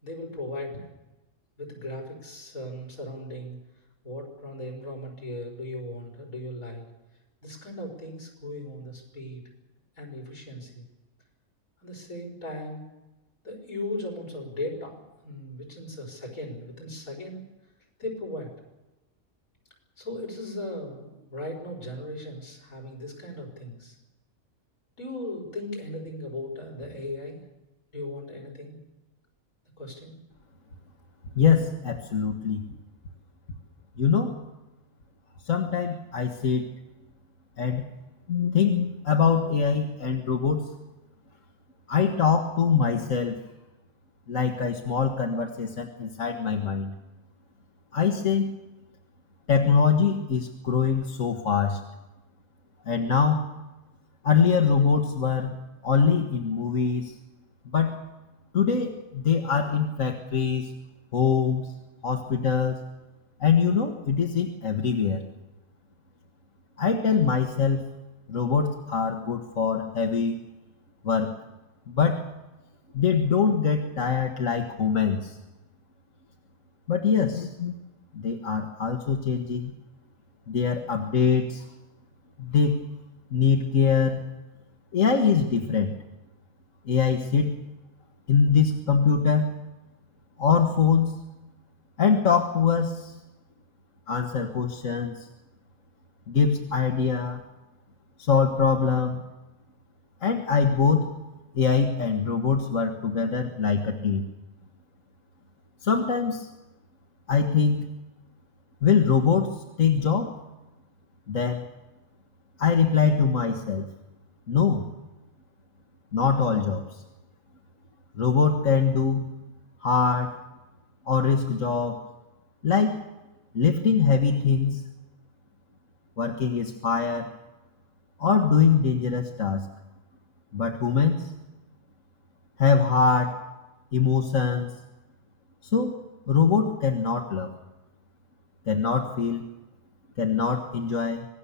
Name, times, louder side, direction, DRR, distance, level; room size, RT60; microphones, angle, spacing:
voice 1, 0.0-0.9 1.6-3.6 4.0-6.8 7.4-9.4 10.0-10.9 11.8-12.8 13.4-17.4 18.0-18.5 20.0-24.0 25.0-27.4 27.9-28.8 29.8-30.2, left 1 dB, 85° left, 0 dB, 5.6 m, -37 dB
voice 2, 31.4-32.6 34.0-34.3 35.5-36.7 37.6-37.9 38.3-40.6 41.9-43.4 44.3-46.9 47.9-48.5 49.5-51.8 52.9-53.4 54.2-55.6 55.8-57.1 57.7-57.9 58.5-60.7 61.1-61.7 62.0-62.8 63.4-65.2 66.8-67.9 68.3-70.4 71.0-71.3 71.9-72.2 72.9-75.4 76.9-77.8 78.1-79.7 80.5-81.7 82.4-82.8 83.3-84.2 84.9-85.9 86.9-87.5 88.3-89.5 90.4-91.1 92.0-93.1 94.1-95.2 96.3-97.4 98.2-99.2 100.2-101.1 101.6-104.2 105.8-106.5 107.3-107.9 108.8-110.3 111.3-111.7 112.6-113.9 114.5-114.8 116.1-116.8 118.2-119.3 119.8-120.4 121.1-122.0 122.6-123.0 123.5-124.8 126.2-127.3 128.2-129.7 130.5-131.3 132.6-133.4 133.9-134.7 135.6-135.9 136.3-137.5 138.7-139.4 140.2-141.3, left 6 dB, 70° left, 2 dB, 1.8 m, -23 dB
25.5 x 19.0 x 7.1 m, 1.1 s
omnidirectional pair, 1.4 m